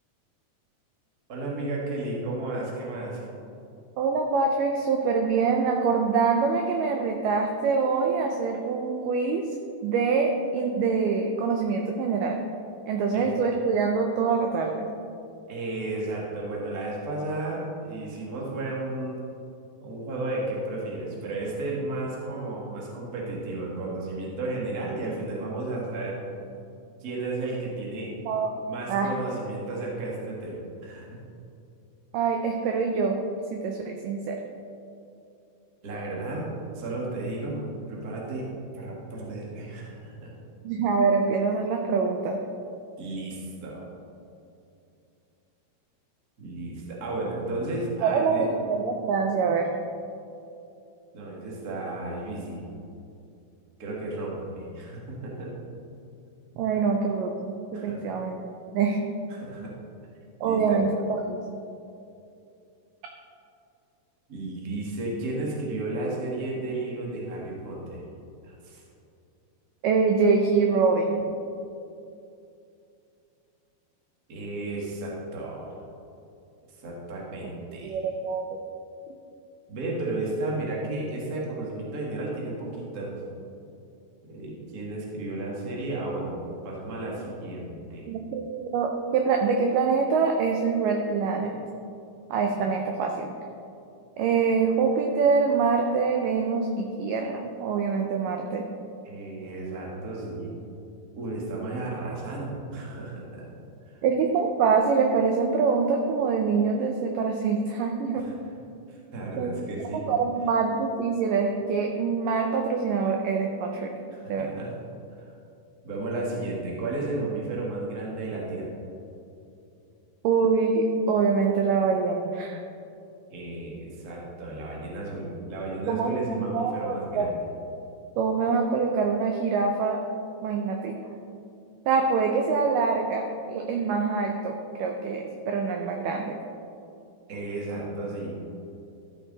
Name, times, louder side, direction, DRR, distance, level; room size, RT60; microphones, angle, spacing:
voice 1, 1.3-3.2 13.1-13.3 15.5-19.2 19.8-26.2 27.0-28.1 28.7-31.1 35.8-37.6 37.9-38.5 38.7-40.3 43.0-43.9 46.4-48.5 51.1-52.7 53.8-55.5 57.7-58.0 59.3-59.7 60.4-60.8 64.3-68.0 68.4-68.8 74.3-75.8 76.8-78.0 79.7-83.2 84.3-86.4 86.6-88.0 99.0-100.5 101.1-103.4 103.9-104.0 108.1-108.3 108.9-110.0 114.1-114.7 115.8-118.8 123.3-127.4 137.3-138.4, right 2 dB, 45° right, -4 dB, 1.2 m, -33 dB
voice 2, 4.0-9.4 9.8-12.4 12.9-14.9 28.3-28.5 28.9-29.1 32.1-33.2 33.5-34.4 40.6-42.4 48.0-49.7 56.6-58.4 58.7-59.0 60.4-61.4 69.8-71.2 77.8-78.4 88.1-91.6 92.3-93.3 94.2-98.7 104.0-108.2 109.4-109.5 109.9-113.9 114.3-114.6 120.2-122.6 125.9-127.3 128.2-130.0 130.4-130.9 131.9-136.4, right 5 dB, 85° right, 3 dB, 1.9 m, -25 dB
13.5 x 6.3 x 4.0 m, 2.6 s
omnidirectional pair, 4.5 m